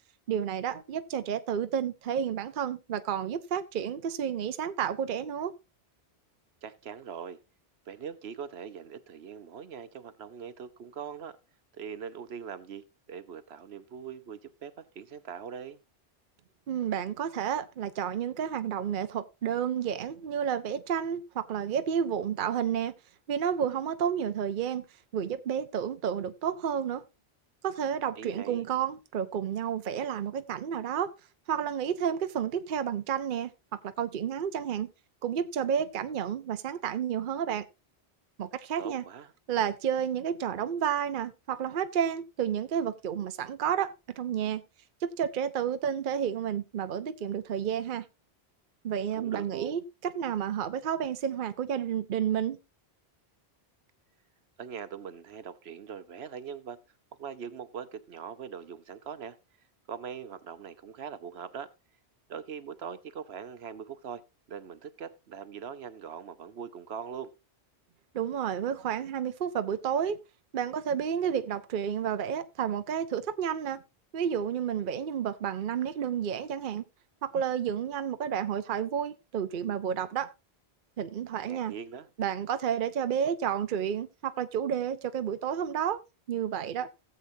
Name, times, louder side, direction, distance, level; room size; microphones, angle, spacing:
voice 1, 0.3-5.5 16.7-22.9 23.3-24.8 25.1-27.0 27.6-31.1 31.5-33.5 33.8-34.9 35.2-37.7 38.4-39.0 39.5-44.6 45.0-48.1 48.8-52.6 68.1-70.2 70.5-73.8 74.1-76.8 77.2-80.3 81.0-81.7 82.2-86.0 86.3-86.9, right 8 dB, 55° right, 0.8 m, -31 dB
voice 2, 6.6-7.4 7.9-11.4 11.7-15.8 28.2-28.6 38.8-39.3 49.2-49.7 54.6-56.8 57.2-59.4 59.9-61.7 62.3-64.2 64.5-67.3 81.5-82.1, right 7 dB, 75° right, 1.1 m, -41 dB
16.5 x 7.8 x 2.7 m
omnidirectional pair, 1.1 m